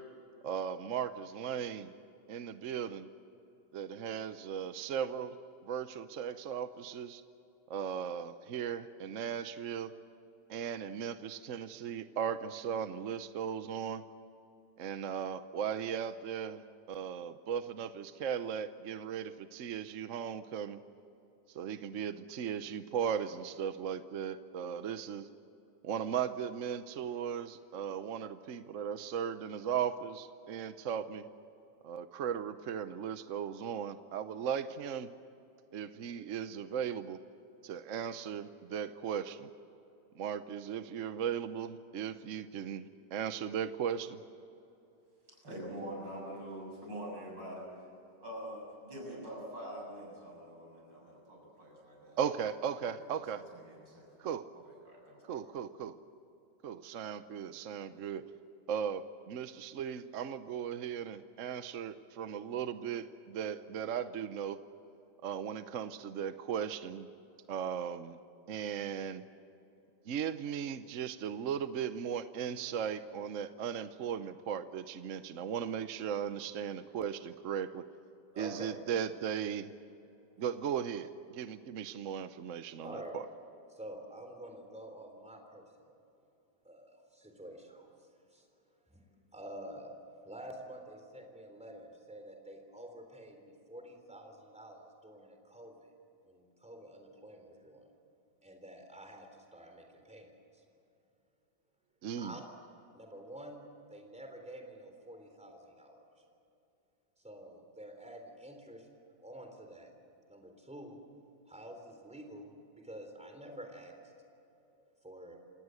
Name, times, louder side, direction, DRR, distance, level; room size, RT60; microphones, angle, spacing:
voice 1, 0.4-1.9 2.3-3.1 3.7-5.4 5.6-7.2 7.7-9.9 10.5-14.0 14.8-20.8 21.5-25.3 25.8-31.3 31.8-35.1 35.7-37.2 37.6-39.5 40.1-44.2 52.2-53.4 54.2-54.5 55.2-55.9 56.6-58.2 58.7-64.6 65.2-67.1 67.5-68.2 68.5-69.2 70.1-77.8 78.4-79.7 80.4-83.3 102.0-102.4, right 8 dB, 55° right, 11 dB, 0.9 m, -37 dB
voice 2, 45.3-47.6 48.2-52.2 52.6-52.9 53.3-54.1 54.6-55.4, equal, 90° right, -2 dB, 8.3 m, -45 dB
voice 3, 78.3-78.8 82.8-83.2 83.7-86.0 86.6-88.5 88.9-89.0 89.3-95.9 96.2-97.9 98.4-100.6 102.2-102.4 102.9-106.2 107.2-108.9 109.2-109.9 110.3-111.0 111.5-113.9 114.8-115.4, right 1 dB, 5° right, 3 dB, 3.6 m, -49 dB
28.5 x 18.0 x 7.8 m, 2.8 s
omnidirectional pair, 1.9 m